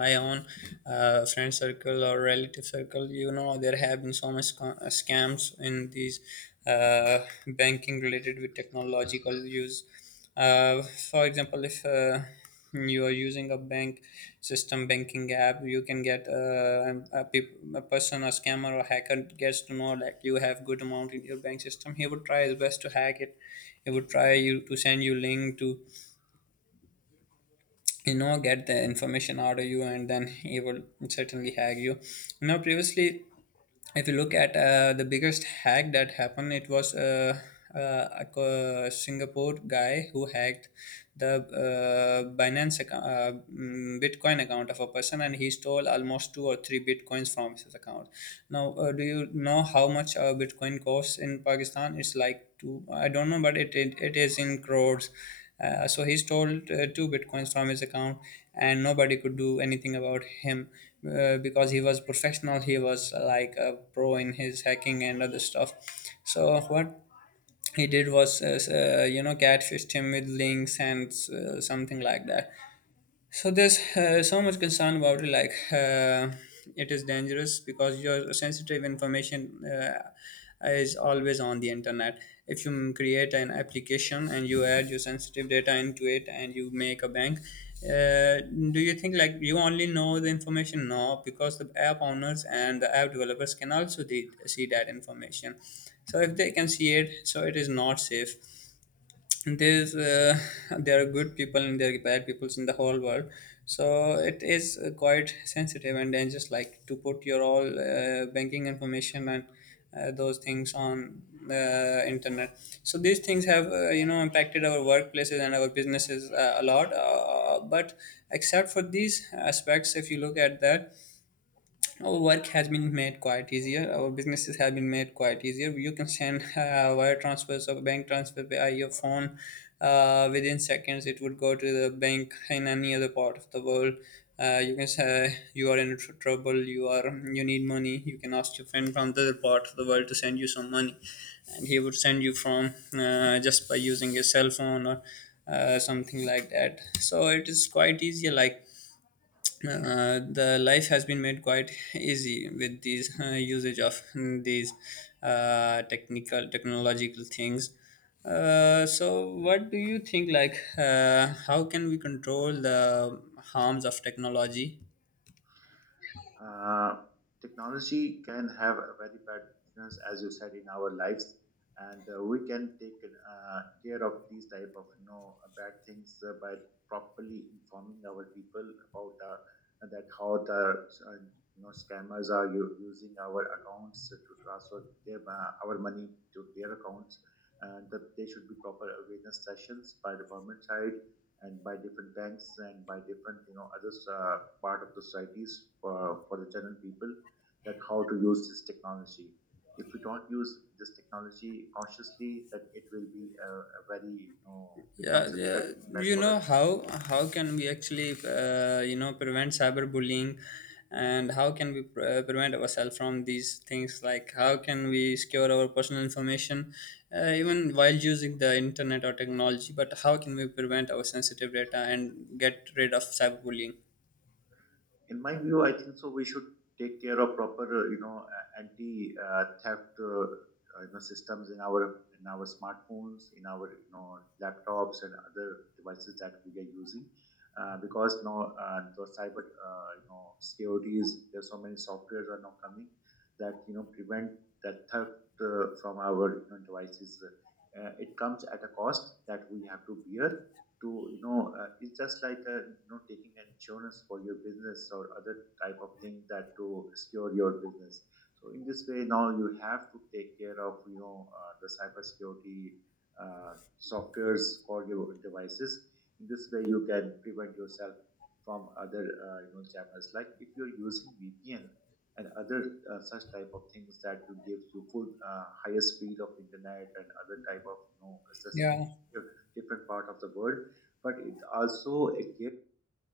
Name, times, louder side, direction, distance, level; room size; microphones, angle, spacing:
voice 1, 0.0-9.8 10.4-12.3 12.7-26.0 28.0-33.2 33.9-47.5 47.9-52.4 52.6-67.2 67.7-72.7 73.3-98.7 99.3-109.4 109.9-120.8 121.8-148.9 149.6-157.7 158.2-164.7 166.0-166.2 205.0-223.7 277.4-277.5 278.5-278.9, left 6 dB, 35° left, 0.4 m, -28 dB
voice 2, 166.4-167.0 167.4-169.4 169.8-171.2 171.8-175.3 175.6-176.6 176.9-177.4 177.7-178.3 178.5-179.4 179.8-181.3 181.6-184.1 184.4-186.1 186.3-187.0 187.6-191.0 191.4-197.2 197.6-199.3 199.9-202.6 202.9-204.8 205.1-205.2 205.5-205.7 205.9-206.3 225.1-226.4 226.8-230.4 230.7-231.9 232.2-237.1 237.6-242.9 243.4-244.3 244.6-247.3 247.7-249.0 249.3-250.4 250.8-258.0 258.4-259.8 260.1-262.7 263.2-265.8 266.2-267.9 268.5-270.3 270.6-271.7 272.2-278.6 279.1-280.6 281.0-282.5, right 1 dB, 15° right, 0.9 m, -37 dB
11.0 x 5.7 x 5.5 m
head